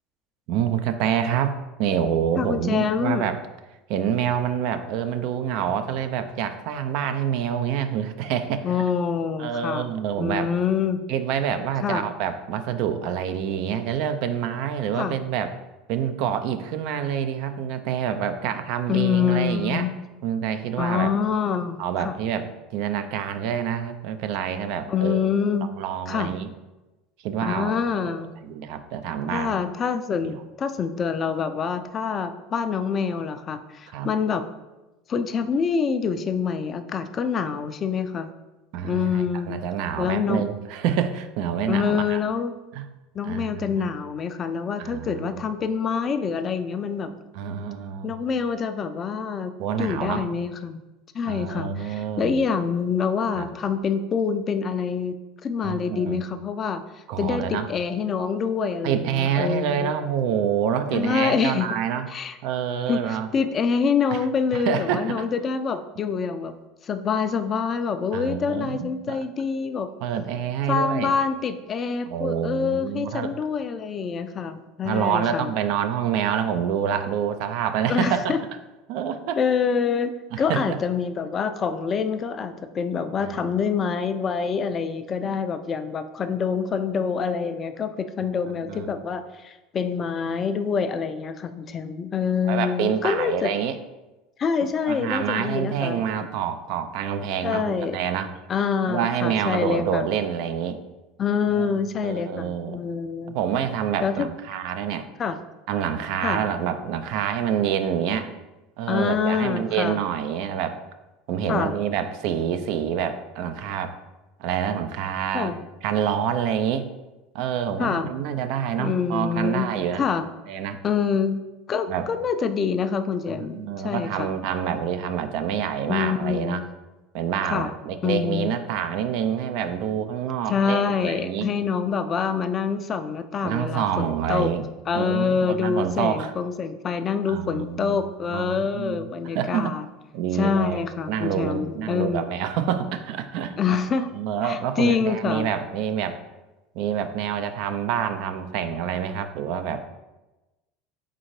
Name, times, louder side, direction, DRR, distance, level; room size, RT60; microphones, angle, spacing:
voice 1, 0.5-3.4 3.9-8.7 9.4-10.5 11.1-15.5 15.9-19.9 20.2-21.1 21.8-25.3 25.8-26.5 27.2-27.7 28.1-29.5 30.2-30.3 33.9-34.1 38.7-42.2 42.8-42.9 43.2-43.8 44.8-45.4 47.3-48.2 49.6-50.3 51.3-52.4 53.4-53.5 55.6-56.2 57.1-57.7 58.8-62.1 62.4-63.3 64.1-64.2 64.5-65.3 68.1-69.2 70.0-71.1 72.1-73.3 74.8-78.2 78.9-79.4 80.3-80.8 83.2-83.4 85.2-85.4 88.5-88.9 92.4-93.8 94.9-98.3 98.9-100.8 101.5-102.8 103.3-105.1 105.7-108.3 108.8-110.8 111.3-113.9 114.4-115.5 115.8-116.9 117.3-120.0 120.5-120.8 121.9-122.1 123.5-126.7 127.1-131.5 133.4-134.7 134.9-136.3 137.3-139.7 140.1-140.8 141.1-143.8 144.1-146.2 146.7-149.9, right 8 dB, 60° right, 9 dB, 0.4 m, -27 dB
voice 2, 2.4-3.3 8.6-9.9 10.2-11.0 11.8-12.0 15.0-15.2 18.9-20.0 20.8-22.1 24.9-25.7 26.1-26.3 27.4-28.3 29.3-34.4 35.1-38.3 38.8-39.6 40.0-40.4 41.7-42.5 43.1-47.1 48.0-50.8 51.1-56.8 57.2-59.9 60.9-61.7 62.1-62.4 62.9-66.5 66.8-69.9 70.7-75.5 77.9-78.4 79.4-93.5 94.4-96.0 97.4-98.0 98.5-100.1 101.2-103.4 104.0-104.3 105.2-105.4 106.2-106.4 108.9-110.0 111.5-111.8 115.3-115.6 117.8-118.1 118.8-119.7 120.0-120.2 120.8-121.4 121.7-124.3 125.9-126.7 127.4-127.7 128.0-128.5 130.5-134.5 134.9-139.9 140.3-142.2 143.6-144.1 144.4-145.5, left 6 dB, 35° left, 9 dB, 0.4 m, -26 dB
4.2 x 3.7 x 3.1 m, 1.1 s
hypercardioid pair, 75°, 0 cm